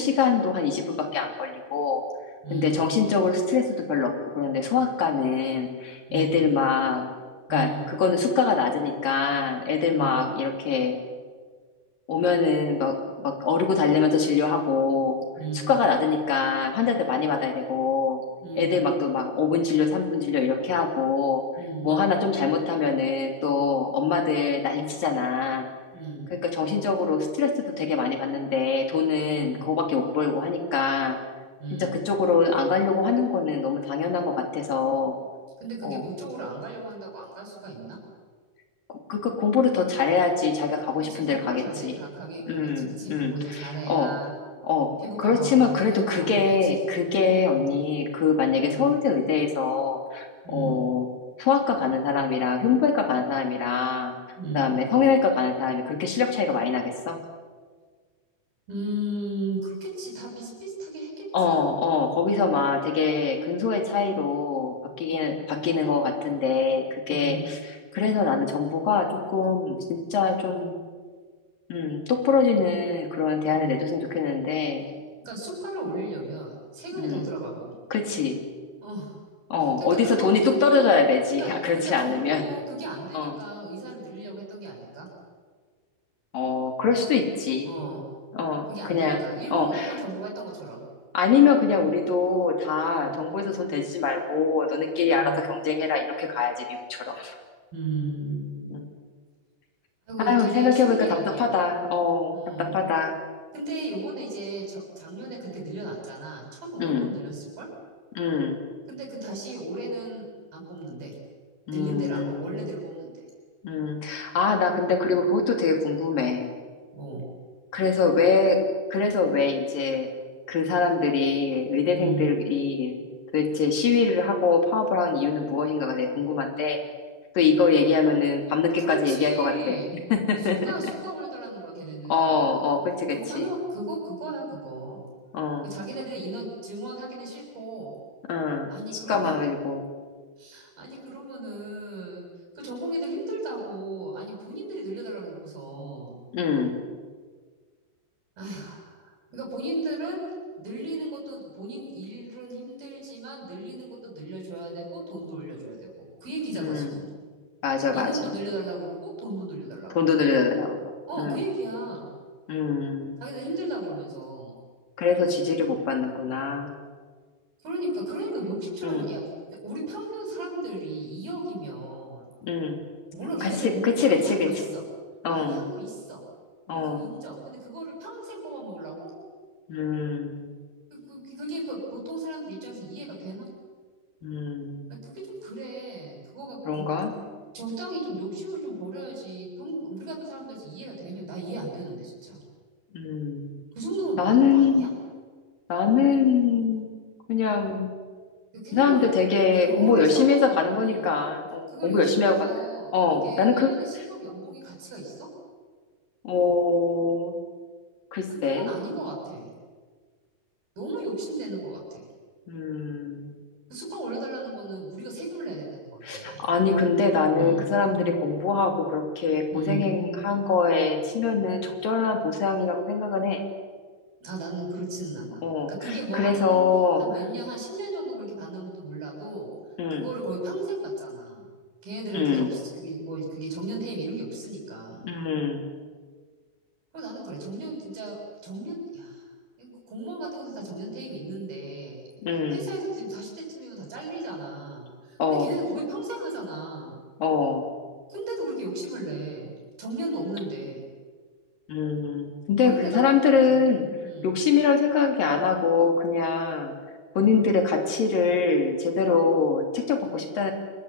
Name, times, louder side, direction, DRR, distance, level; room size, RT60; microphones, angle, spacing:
voice 1, 0.0-2.0 2.5-7.1 7.5-10.9 12.1-15.2 15.5-18.2 18.6-21.4 21.8-25.7 26.3-31.2 31.7-35.2 35.8-36.0 38.9-42.0 42.5-44.1 44.7-44.9 45.2-51.1 51.4-54.2 54.5-57.2 61.3-67.6 67.9-70.8 71.7-74.9 77.0-77.2 77.9-78.4 79.5-82.5 83.1-83.4 86.3-87.7 88.3-89.2 89.5-90.0 91.1-97.3 98.7-98.8 100.3-103.2 106.8-107.1 108.2-108.6 111.7-112.6 113.6-116.5 117.7-118.6 118.9-120.1 120.5-123.0 123.3-126.8 127.3-130.7 132.1-133.5 135.3-135.7 138.3-138.7 139.1-139.8 146.3-146.7 156.5-157.0 157.6-158.1 159.9-160.8 161.2-161.4 162.5-163.2 165.0-166.8 168.8-169.0 172.4-172.8 173.4-174.5 175.2-175.7 176.7-177.0 179.7-180.5 184.2-185.0 186.7-187.1 192.9-193.6 194.2-194.9 195.7-196.9 197.3-197.9 198.7-202.4 202.9-203.7 206.2-207.4 208.1-208.7 212.5-213.4 216.0-223.4 225.4-225.7 226.1-227.0 229.8-230.1 232.1-232.5 235.0-235.7 242.2-242.6 245.2-245.5 247.2-247.7 251.7-253.9 254.2-256.7 257.2-260.5, left 5 dB, 65° left, 4 dB, 4.8 m, -24 dB
voice 2, 2.4-2.8 6.1-6.4 7.5-7.8 9.9-10.2 15.4-15.8 18.4-18.8 21.6-21.9 25.9-26.3 29.3-29.6 31.6-31.9 35.6-38.0 41.0-44.7 45.0-46.8 47.4-47.6 48.6-48.9 50.4-50.8 54.4-54.8 58.7-61.6 62.2-62.5 65.1-65.4 67.1-67.4 73.5-73.8 75.3-77.8 78.8-79.1 79.8-80.8 81.3-85.1 87.6-88.0 88.7-90.8 92.8-93.1 95.2-95.4 97.7-98.7 100.1-101.5 102.3-102.7 103.5-107.7 108.9-110.3 110.5-111.1 111.7-113.1 116.9-117.2 121.9-122.3 128.8-129.9 130.4-132.4 133.1-135.0 135.6-137.9 138.7-139.4 140.4-142.2 142.5-146.2 148.4-150.2 150.6-155.9 156.2-157.1 157.9-159.9 161.1-162.1 163.2-164.5 167.6-169.3 169.6-172.3 173.1-174.8 175.3-176.2 176.7-179.1 180.9-183.5 184.9-186.8 187.5-192.4 193.8-194.9 198.6-199.3 199.6-201.1 201.7-202.9 203.2-205.3 208.4-209.5 210.8-212.1 213.7-216.4 217.3-217.6 219.5-219.8 224.2-225.4 225.7-226.6 227.0-229.5 229.9-231.5 231.8-235.1 236.9-238.2 238.4-239.2 239.6-242.0 242.5-247.0 248.1-250.8 252.6-253.6 254.0-254.4, right 2 dB, 70° right, -2 dB, 8.2 m, -34 dB
28.5 x 21.5 x 8.3 m, 1.6 s
omnidirectional pair, 4.3 m